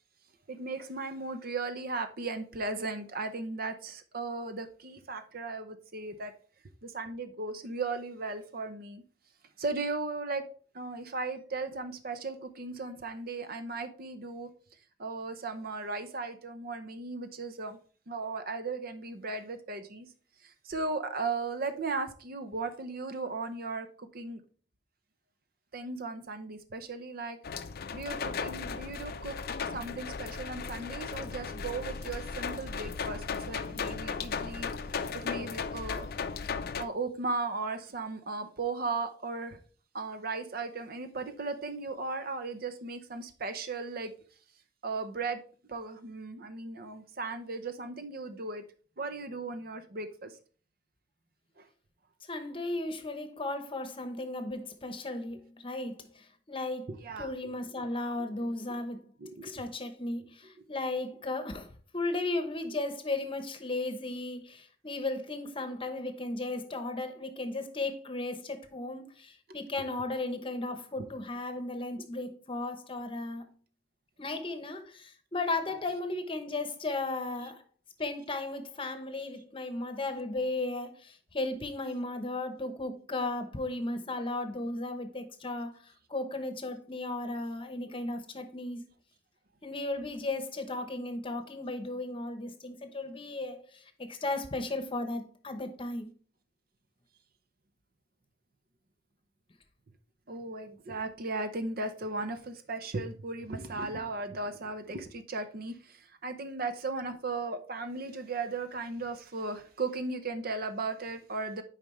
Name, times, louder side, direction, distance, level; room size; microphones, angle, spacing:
voice 1, 0.5-6.3 6.8-9.0 9.6-10.4 10.7-14.5 15.0-17.8 18.1-20.1 20.4-24.4 25.7-27.4 27.9-29.4 29.6-34.7 35.1-36.1 36.8-39.6 39.9-44.1 44.8-45.4 45.7-48.6 49.0-50.3 51.6-51.7 56.9-57.3 57.8-57.9 59.2-59.6 72.0-72.1 100.3-111.6, right 3 dB, 55° right, 0.8 m, -36 dB
sound 1, 27.4-36.9, left 5 dB, 60° left, 0.5 m, -36 dB
voice 2, 52.3-56.9 57.2-59.0 59.4-73.5 74.2-77.6 78.0-85.7 86.1-88.8 89.6-93.8 94.1-96.1, left 2 dB, 30° left, 0.9 m, -35 dB
8.9 x 5.0 x 3.2 m
head